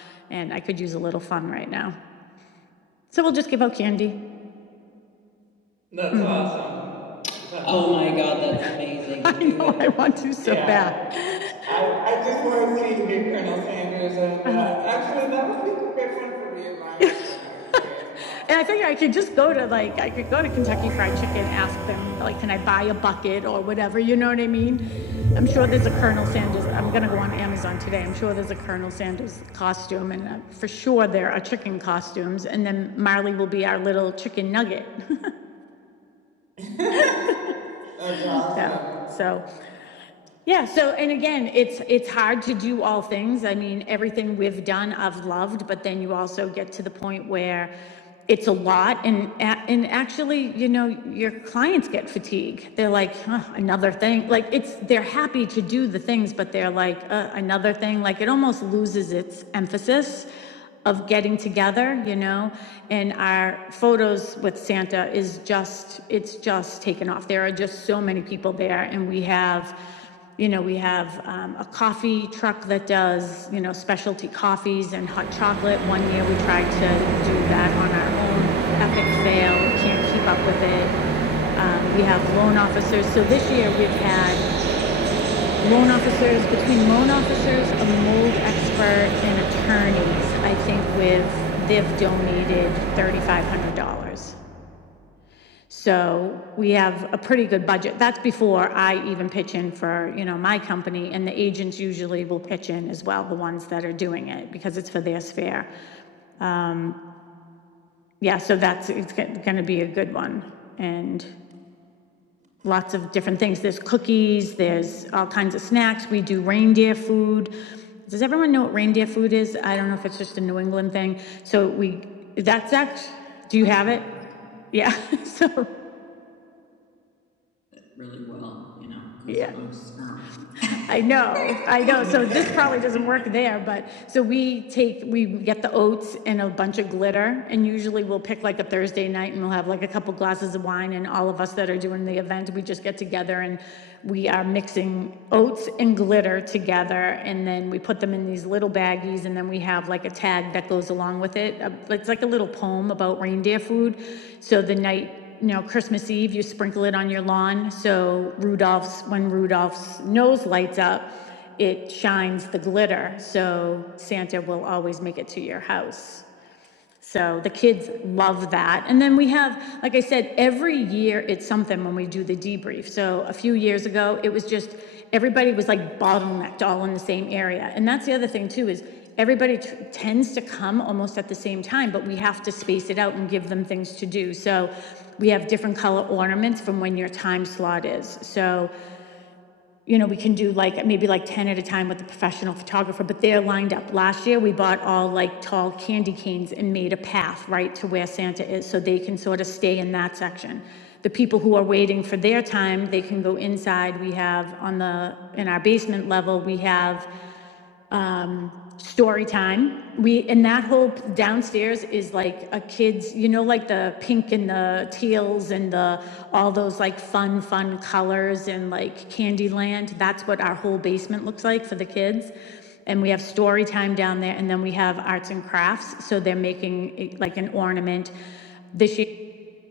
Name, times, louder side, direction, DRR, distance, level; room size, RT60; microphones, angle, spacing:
voice 1, 0.0-2.0 3.1-4.2 6.1-6.5 8.6-8.8 9.0-12.0 14.4-14.7 17.0-17.9 18.1-35.3 36.9-37.1 38.1-38.8 39.2-40.1 40.5-48.0 48.3-70.1 70.4-84.9 85.6-94.4 95.4-106.0 106.4-107.0 108.2-110.5 110.8-111.4 112.6-122.0 122.4-123.2 123.5-124.0 124.7-125.7 129.3-129.5 130.2-155.1 155.4-166.2 167.1-178.8 179.2-189.0 189.9-207.3 207.9-208.5 208.8-229.0, left 11 dB, 60° left, 15 dB, 0.5 m, -23 dB
voice 2, 5.9-6.8 7.5-7.7 10.4-10.8 11.7-17.1 17.4-17.5 17.7-18.7 36.6-37.1 38.0-38.9 132.0-132.4 176.0-176.1, right 3 dB, 40° right, 1 dB, 6.2 m, -25 dB
voice 3, 7.2-9.7 123.6-124.0 127.7-130.3 130.6-130.9 131.3-132.0 132.3-132.5 133.1-133.2, left 2 dB, 40° left, 0 dB, 3.8 m, -27 dB
sound 1, 19.3-30.1, right 1 dB, 15° right, 2.3 m, -27 dB
sound 2, 74.9-93.7, right 4 dB, 55° right, 2.7 m, -23 dB
25.0 x 16.5 x 8.8 m, 2.9 s
cardioid pair, 90°, 20 cm